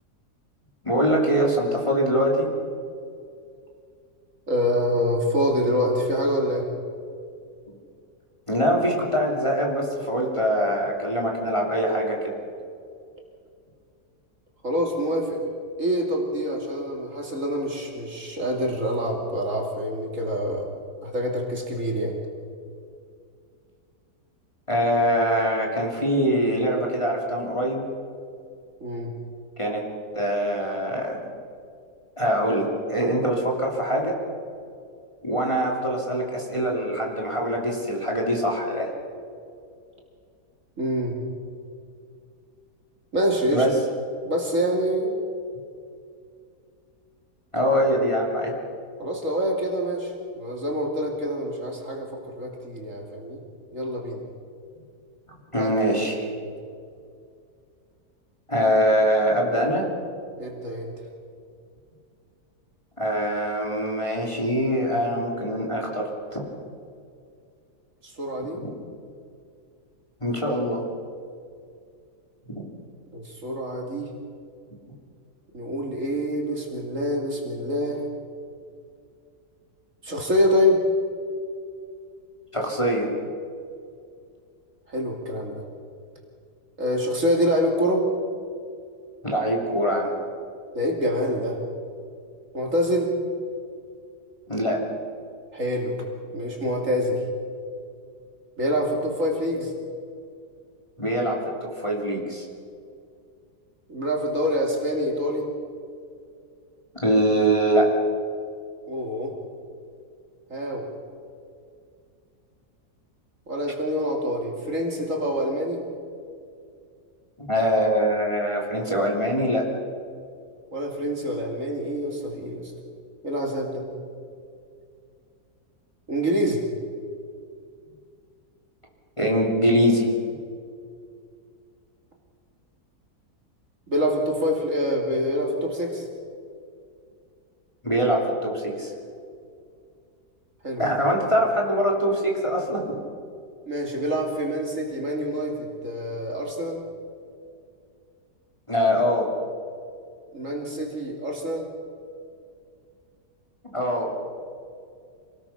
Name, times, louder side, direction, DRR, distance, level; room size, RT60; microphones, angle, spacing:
voice 1, 0.8-2.5 8.5-12.3 24.7-27.8 29.6-29.8 30.1-31.2 32.2-34.2 35.2-38.9 43.5-43.7 47.5-48.5 55.5-56.2 58.5-59.9 63.0-66.5 68.6-68.7 70.2-70.8 72.5-72.6 82.5-83.1 89.2-90.1 94.5-94.8 101.0-102.5 106.9-107.9 117.4-119.7 129.2-130.1 137.8-138.9 140.8-142.8 148.7-149.3 153.7-154.1, equal, 20° left, -1 dB, 3.0 m, -23 dB
voice 2, 4.5-6.7 14.6-15.5 15.8-20.7 21.0-22.1 28.8-29.1 40.8-41.2 43.1-43.7 44.2-45.1 49.0-53.4 53.7-54.2 55.5-56.0 60.4-60.9 68.0-68.6 73.1-74.1 75.5-78.0 80.0-80.8 84.9-85.6 86.8-88.1 90.7-91.6 92.5-93.1 95.5-96.0 96.3-97.2 98.6-99.7 103.9-105.5 108.9-109.3 110.5-110.9 113.5-115.8 120.7-122.7 123.2-123.9 126.1-126.6 133.9-136.1 140.6-140.9 143.7-146.8 150.3-151.7, equal, 50° right, 0 dB, 3.1 m, -26 dB
26.5 x 19.0 x 5.9 m, 2.3 s
omnidirectional pair, 1.7 m